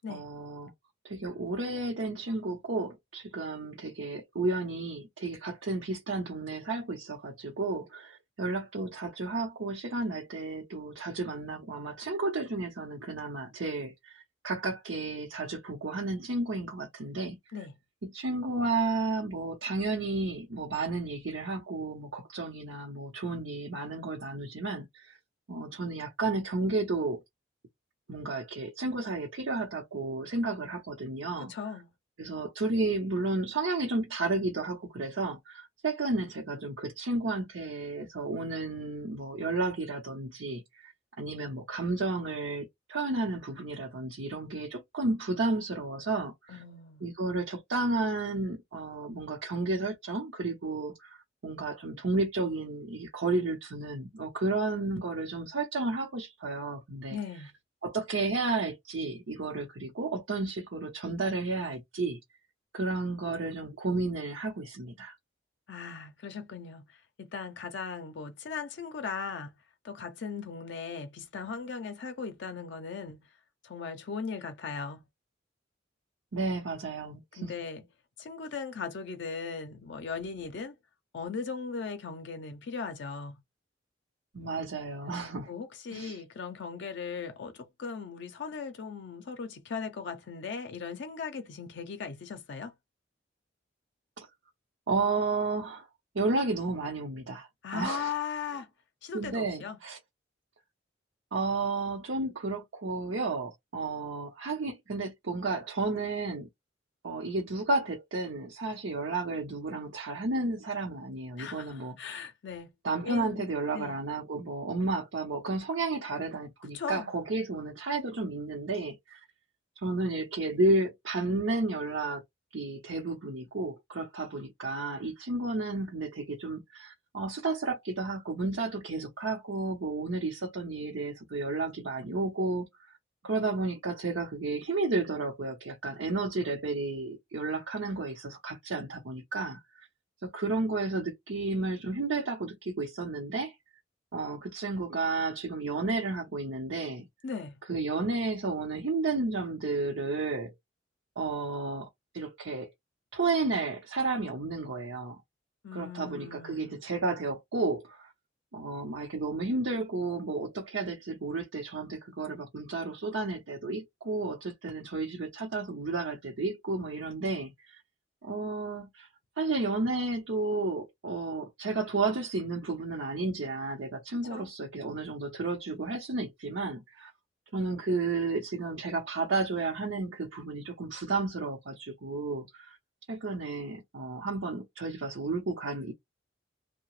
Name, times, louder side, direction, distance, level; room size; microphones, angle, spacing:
voice 1, 0.1-0.7 1.0-17.4 18.0-25.2 25.5-27.2 28.1-31.5 32.2-40.9 41.2-46.6 47.0-51.2 51.4-57.2 57.8-62.2 62.7-65.1 76.3-77.5 84.3-85.5 85.9-86.2 94.2-94.3 94.9-95.9 96.1-97.5 97.7-98.1 99.1-100.0 101.3-106.5 107.0-112.3 112.8-119.2 119.8-122.2 122.5-132.7 133.2-139.9 140.2-143.5 144.1-147.1 147.7-150.5 151.2-151.9 152.1-152.7 153.1-155.2 155.7-158.1 158.5-167.8 168.2-169.1 169.4-177.1 177.5-182.8 183.1-185.9, right 3 dB, 85° right, 0.8 m, -32 dB
voice 2, 31.5-31.9 46.5-47.0 57.1-57.5 65.7-69.5 69.8-73.3 73.6-75.0 77.4-77.8 78.2-80.7 81.1-83.4 85.5-92.7 97.6-98.7 99.0-99.8 111.4-112.7 113.0-113.5 113.7-114.0 116.7-117.1 147.2-147.5 155.6-156.8 174.2-174.5, left 5 dB, 65° left, 0.5 m, -38 dB
2.8 x 2.1 x 3.0 m
head